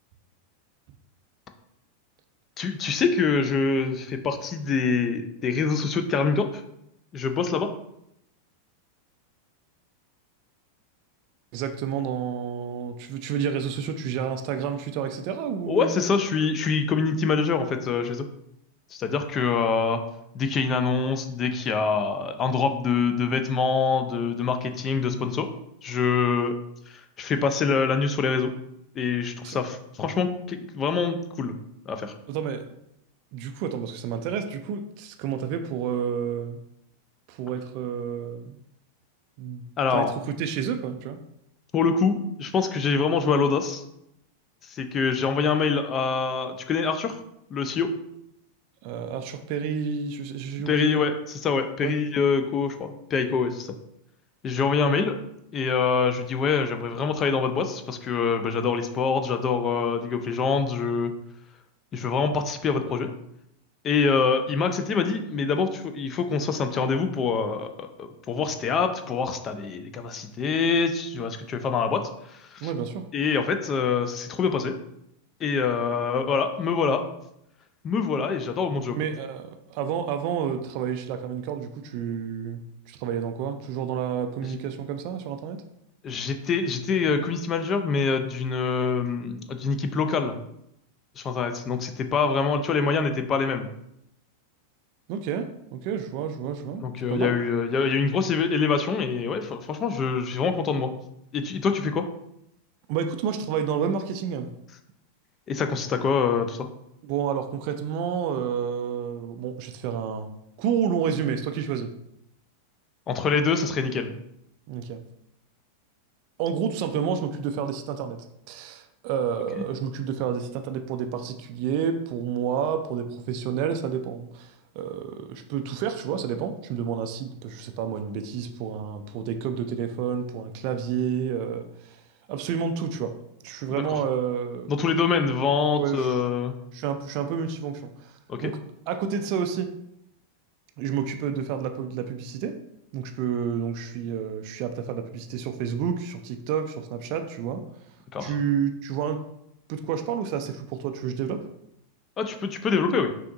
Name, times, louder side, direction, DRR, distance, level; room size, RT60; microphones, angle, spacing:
voice 1, 2.6-6.6 7.1-7.7 15.7-18.2 18.9-20.0 20.3-25.5 25.8-26.5 26.9-28.5 29.0-31.6 31.9-32.1 39.8-40.1 41.7-43.8 44.7-47.2 47.5-47.9 50.7-53.7 54.4-55.2 55.5-61.1 61.9-63.1 63.8-72.7 73.1-74.8 75.4-77.0 77.8-79.0 86.0-90.4 91.2-93.7 96.8-100.9 101.3-102.1 105.5-106.7 113.1-114.1 134.7-136.6 138.3-138.5 148.1-148.3 152.2-153.1, left 5 dB, 30° left, 7 dB, 0.5 m, -25 dB
voice 2, 11.5-16.0 29.4-29.6 32.3-32.6 33.3-36.6 37.3-38.6 39.4-39.6 39.9-41.2 48.8-51.0 51.8-51.9 72.6-73.1 78.9-82.6 82.9-85.6 95.1-97.4 102.9-104.5 107.0-110.3 110.6-111.9 114.7-115.0 116.4-132.0 132.3-133.1 133.4-134.7 135.8-136.2 136.7-138.6 138.9-139.7 140.8-142.6 142.9-147.6 148.2-149.2 149.7-151.5, right 7 dB, 45° right, 7 dB, 0.4 m, -30 dB
5.7 x 2.7 x 2.5 m, 0.78 s
figure-of-eight pair, 90°, 0 cm